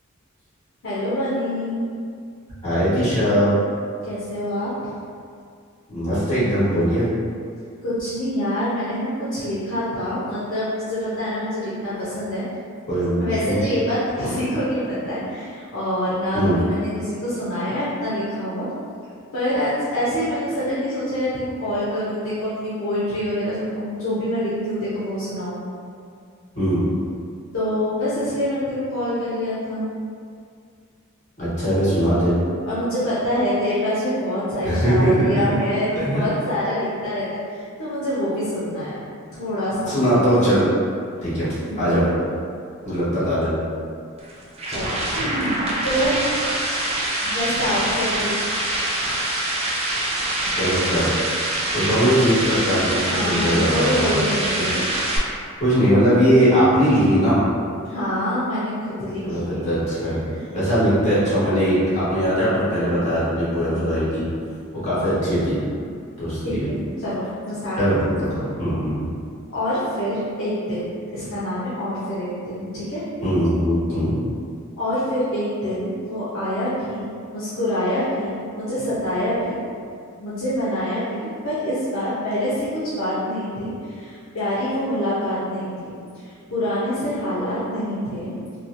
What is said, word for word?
Hello Ali. हाय दिशा। कैसे हो आप? मस्त एकदम, बोलिए। कुछ नहीं यार, मैंने ना कुछ लिखा था। मतलब मुझसे पता है ना, मुझे लिखना पसंद है। कोई बात वैसे नहीं। तो ये बात किसी को नहीं पता है, और ना कभी हम्म। मैंने किसी को सुनाया है अपना लिखा हुआ। पर आज ऐसे ही मैंने सडनली सोचा यार तेरे को कॉल करूं, तेरे को अपनी पोएट्री वगैरह, जो भी मैं लिखती हूँ तेरे को वो सुनाऊं। हम्म। तो बस इसलिए मैंने तेरे को कॉल कर लिया था। अच्छा है, सुना दे। और मुझे पता है तेरे पास भी बहुत सारी शायरियां हैं, तू बहुत सारा लिखता रहता है। तो मुझे वो भी सुनना है थोड़ा सा। सुनाता हूँ, चल। ठीक है। आ जा। हम्म। मतलब बता दे। चल तो मैं स्टार्ट कर दूं? चलो स्टार्ट। एक और मुझे चीज़ का स्टार्ट करना है, हाँ तो हाँ, बोल रहा बोलो था। बोलो बोलो बोलो। कुछ नहीं, मतलब ये आपने लिखी ना। हाँ मैंने खुद चलो लिखी फिर है। तो अच्छा है। वैसे आप लिखते अच्छा हो। मैंने एक, आपने याद है, आपने पहले बताया था जो पोएम सुनाई थी, वो काफ़ी अच्छी थी, तो ठीक इसलिए। है चलो मैं स्टार्ट चलो करती हूँ। बताओ। हम्म हम्म और फिर एक दिन, इसका नाम है और फिर एक दिन, ठीक है। हम्म हम्म हम्म और फिर एक दिन वो आया भी, मुस्कुराया भी, मुझे सताया भी, मुझे मनाया भी, पर इस बार पहले से कुछ बात नहीं थी। प्यारी वो मुलाकात नहीं थी, पुराने से हालात नहीं थे।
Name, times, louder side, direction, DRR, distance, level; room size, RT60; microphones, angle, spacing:
voice 1, 0.8-1.8 4.0-4.9 7.8-12.4 13.2-18.7 19.3-25.6 27.5-29.9 32.7-38.9 39.3-40.0 41.7-41.9 44.7-44.9 45.2-46.8 47.2-48.3 51.8-52.1 52.6-52.8 53.1-54.8 57.8-59.7 60.3-60.4 63.7-63.9 66.4-67.8 69.5-73.0 74.8-77.0 77.3-79.6 80.2-86.2 86.5-88.3, equal, 65° left, -11 dB, 0.6 m, -26 dB
voice 2, 2.6-3.6 5.9-7.1 12.9-13.6 16.3-16.6 26.5-26.8 31.4-32.4 34.6-35.6 36.0-36.3 39.9-40.7 41.2-42.1 42.8-43.6 50.5-51.1 51.7-54.2 54.5-54.6 55.6-57.4 59.2-60.2 60.5-64.2 64.7-65.6 66.2-66.7 67.8-69.0 73.2-74.2, equal, 35° left, -12 dB, 1.3 m, -20 dB
sound 1, 44.2-55.2, right 1 dB, 30° right, 0.4 m, -25 dB
2.9 x 2.2 x 2.5 m, 2.3 s
head